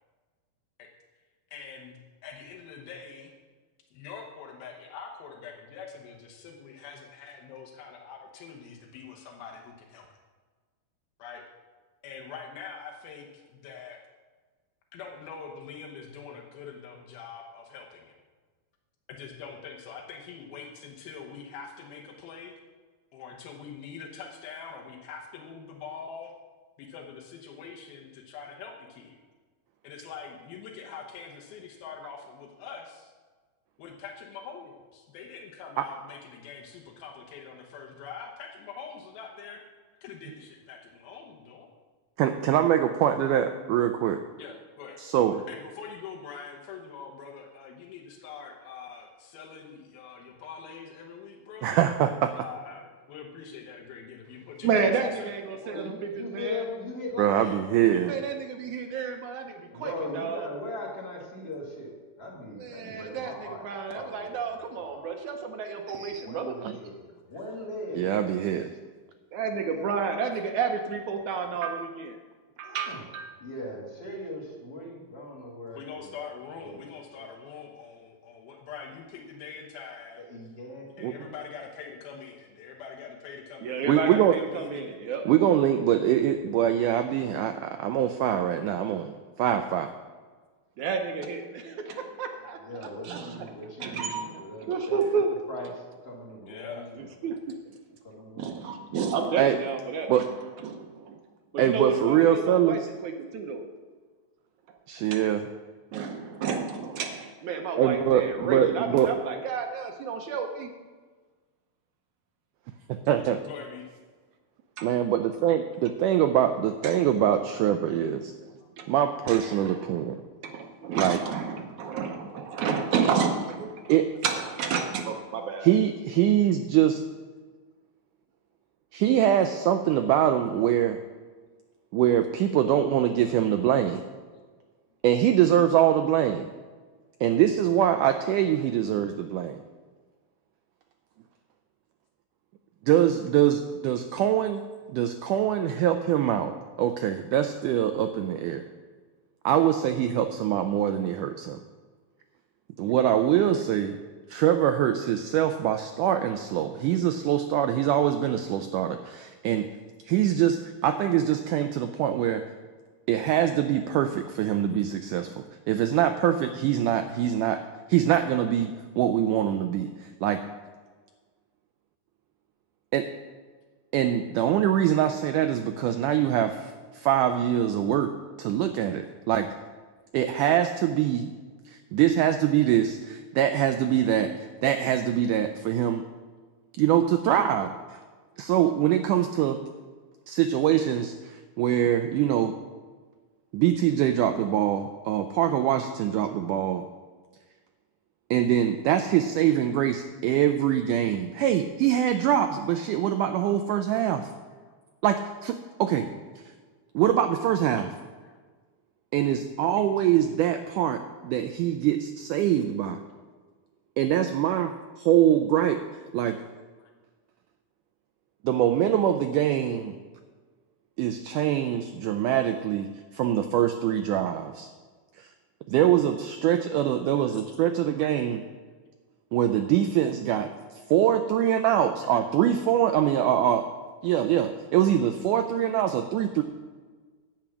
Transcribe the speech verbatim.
And at the end of the day, your quarterback and our quarterback in Jacksonville just simply hasn't had those kind of opportunities to be with somebody who can help him, right? And right now, I think that I don't know if Liam is doing a good enough job of helping him. I just don't think so. I think he waits until we have to make a play or until we need a touchdown or we have to move the ball because of the situation to try to help the kid. And it's like, you look at how Kansas City started off with us, with Patrick Mahomes. They didn't come out making the game super complicated on the first drive. Patrick Mahomes was out there, could have did the shit Patrick Mahomes was doing. Can, can I make a point to that real quick? Yeah, go ahead. So, hey, before you go, Brian, first of all, brother, uh, you need to start uh, selling uh, your parlays every week, bro. uh, we appreciate that a great deal. If you put your man, that nigga ain't gonna sell them bitches, man. Bro, I be here. Man, that nigga be hitting everybody. That nigga be quaking, dog. Where can I see that shit? I be man, that nigga Brian. I was like, no, come on, bro. Show some of that information, brother. One leg. Yeah, I be here. That nigga Brian, that nigga averaged three, four thousand dollars a weekend. Yeah, share your where you, I don't know where. We gonna start a room. We gonna start a room on on what Brian. You pick the day and time, yeah. And everybody got to pay to come in. Everybody got to pay to come yeah, in. We, we gonna come in. Yep. We gonna link, but it, it boy, yeah, I be, I, I, I'm on fire right now. I'm on fire, fire. That nigga hit. Yeah, price coming in. Yeah. I'm definitely hey, down for that. But, but hey, you know, but for real, fellas. Too, though. Shit. Man, my hey, wife, but, man, Rachel, but, I'm, but, I'm like, God damn, she don't share with me. Man, but the thing, the thing about the thing about Trevor is, my personal opinion, like it. Oh, my bad. He he's just. He has something about him where, where people don't want to give him the blame. And he deserves all the blame. And this is why I tell you he deserves the blame. Does does does Cohen does Cohen help him out? Okay, that's still up in the air. I would say he helps him out more than he hurts him. What I will say, Trevor hurts himself by starting slow. He's a slow starter. He's always been a slow starter. And he's just, I think it's just came to the point where it has to be perfect for him to be successful. If it's not perfect, he's not, he's not, he's not going to be what we want him to be. Like, and, and the only reason I say that is because now you have five years of work to look at it. Like, it has to be, this has to be this. That has to be that. That has to be that for him, you know, to thrive. So when it comes to situations where, you know, B T J dropped the ball, uh, Parker Washington dropped the ball, and then that's his saving grace every game. Hey, he had drops, but shit, what about the whole first half? Like, okay, what about the first half? And it's always that part that he gets saved by. And that's my whole gripe. Like, the momentum of the game is changed dramatically from the first three drives. There was a stretch of the there was a stretch of the game where the defense got four three and outs or three four. I mean, uh, uh, yeah, yeah. It was either four three and outs or three three.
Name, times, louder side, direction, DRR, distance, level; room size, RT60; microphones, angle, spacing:
voice 1, 1.5-2.0 2.2-3.3 3.9-10.1 11.2-11.4 12.0-14.0 14.9-18.1 19.1-22.5 23.1-26.3 26.8-29.2 29.8-33.1 33.8-39.6 40.0-41.7 44.4-45.0 45.5-51.7 52.4-55.4 57.2-58.1 75.7-80.2 81.0-85.0 96.5-96.9 113.5-113.9 118.6-118.7 129.5-129.6 187.4-187.7 204.0-204.7 206.5-206.6 208.0-208.4 210.2-210.3 213.1-213.2 214.7-214.8 216.8-216.9 227.1-227.5 227.8-228.0 228.3-228.4 228.7-228.8 231.8-232.2, left 6 dB, 85° left, 0 dB, 2.9 m, -44 dB
voice 2, 42.2-44.2 45.0-45.4 51.6-52.3 57.2-58.2 65.9-66.2 66.6-66.7 68.0-68.7 81.0-81.1 83.9-84.4 85.3-89.1 89.4-89.9 99.4-99.6 100.1-100.2 101.6-102.9 104.9-105.5 107.8-109.2 112.9-113.4 114.8-118.3 118.9-120.2 121.0-121.2 123.9-124.1 125.6-127.0 128.9-131.0 131.9-134.1 135.0-136.5 137.2-139.6 142.9-144.6 144.9-148.6 149.5-151.6 152.8-154.0 154.3-159.7 160.1-162.4 163.1-165.3 165.7-167.6 167.9-170.4 172.9-173.1 173.9-178.1 178.4-179.5 180.1-181.3 181.7-186.0 186.8-187.7 188.4-189.6 190.3-192.5 193.5-196.8 198.3-204.3 205.0-206.1 207.0-207.9 209.1-213.0 214.0-215.8 216.1-216.4 218.4-220.0 221.0-224.7 225.2-225.3 225.7-228.4 229.3-230.5 230.9-233.7 234.0-236.4, right 11 dB, 90° right, 8 dB, 1.8 m, -24 dB
voice 3, 54.6-56.6 58.0-60.5 62.6-66.6 69.3-72.2 72.6-73.3 83.6-85.3 90.8-93.5 93.8-95.3 97.0-97.6 98.4-100.3 100.6-101.2 101.5-103.6 105.1-105.2 105.9-110.7 114.8-114.9 116.8-117.0 118.8-118.9 119.3-120.0 120.4-124.0 124.2-125.7, right 5 dB, 75° right, 5 dB, 1.8 m, -31 dB
voice 4, 55.6-57.6 59.7-65.4 66.0-68.4 72.6-73.0 73.4-76.1 76.6-76.8 80.1-81.3 85.7-86.4 92.6-95.0 95.5-95.7 96.0-97.1 98.0-98.6, left 1 dB, 25° left, -1 dB, 1.4 m, -39 dB
10.5 x 8.8 x 6.0 m, 1.4 s
omnidirectional pair, 4.2 m